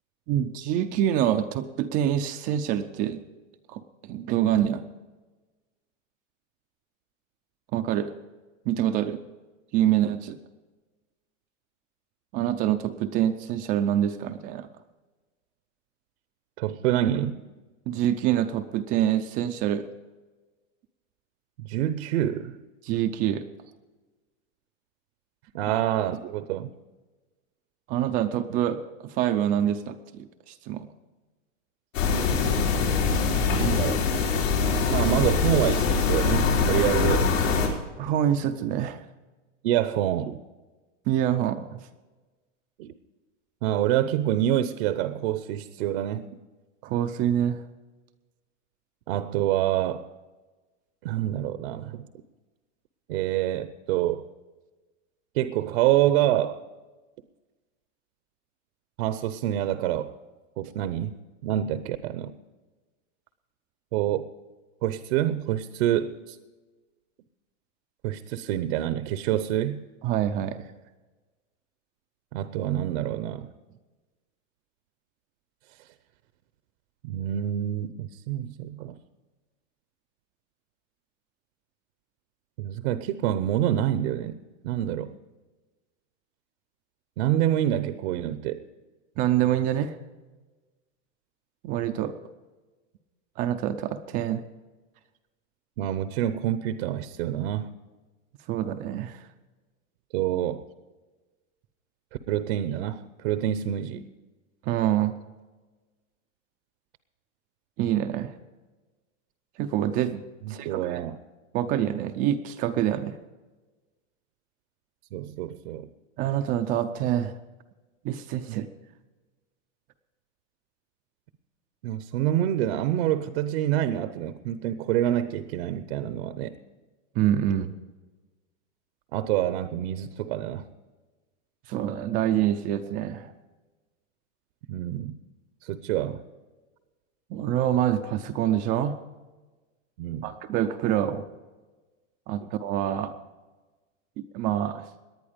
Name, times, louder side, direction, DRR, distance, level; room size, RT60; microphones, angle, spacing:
voice 1, 0.3-3.2 3.7-4.8 7.7-8.1 8.7-9.2 9.7-10.4 12.3-14.7 17.9-19.8 22.8-23.5 27.9-30.9 38.0-39.0 41.1-41.8 46.8-47.6 70.0-70.6 89.2-90.0 91.6-92.1 93.4-94.4 98.5-99.2 104.6-105.1 107.8-108.3 109.6-110.2 110.5-111.0 111.5-113.1 116.2-117.4 118.0-118.7 127.2-127.7 131.7-133.3 137.3-139.0 140.2-141.2 142.3-143.1 144.2-144.9, right 11 dB, 25° right, 8 dB, 0.4 m, -26 dB
voice 2, 16.6-17.4 21.6-22.6 25.5-26.7 33.5-34.1 34.9-37.3 39.6-40.4 42.8-42.9 43.6-46.3 49.1-50.1 51.0-52.1 53.1-54.2 55.3-56.6 59.0-60.1 60.6-61.1 61.4-62.3 63.9-64.3 64.8-66.4 68.0-69.8 72.3-73.5 77.0-79.0 82.6-84.4 84.6-85.1 87.2-88.6 95.8-97.7 100.1-100.6 102.3-104.0 110.4-111.2 115.1-115.9 118.5-118.6 121.8-126.5 129.1-130.6 134.7-135.2 135.6-136.2 140.0-140.3, right 12 dB, 55° right, 12 dB, 0.8 m, -27 dB
sound 1, 31.9-37.7, left 5 dB, 85° left, 4.5 m, -23 dB
18.5 x 10.5 x 5.1 m, 1.2 s
supercardioid pair, 155°, 38 cm